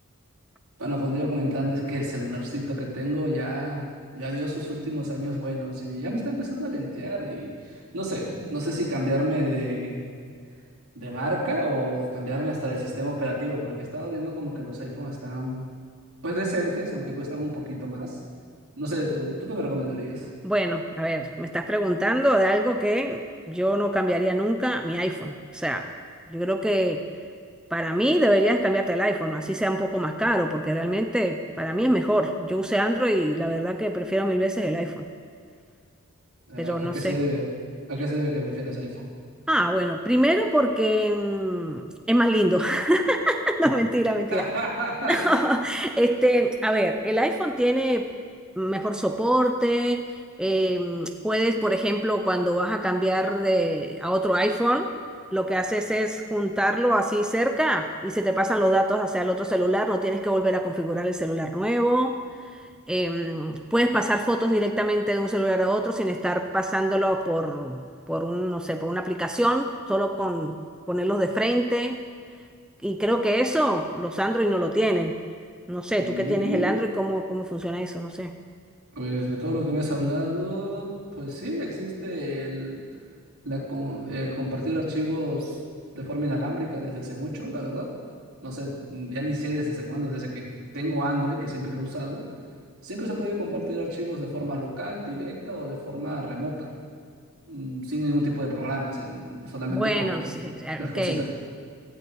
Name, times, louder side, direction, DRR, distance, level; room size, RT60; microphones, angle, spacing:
voice 1, 0.8-10.1 11.0-15.6 16.2-18.2 18.8-20.3 36.5-37.4 37.9-39.1 44.3-45.4 76.0-76.8 78.9-82.8 83.4-85.6 85.9-87.9 88.4-90.5 90.7-92.2 92.8-96.7 97.5-101.2, equal, 75° right, -5 dB, 3.6 m, -30 dB
voice 2, 20.4-25.9 26.3-27.0 27.7-35.1 36.6-37.2 39.5-44.5 45.0-48.1 48.6-50.1 50.4-54.9 55.3-62.2 62.9-70.6 70.9-72.0 72.8-75.2 75.7-78.3 99.7-101.2, right 1 dB, 5° right, 5 dB, 0.5 m, -24 dB
16.5 x 13.5 x 4.0 m, 2.1 s
head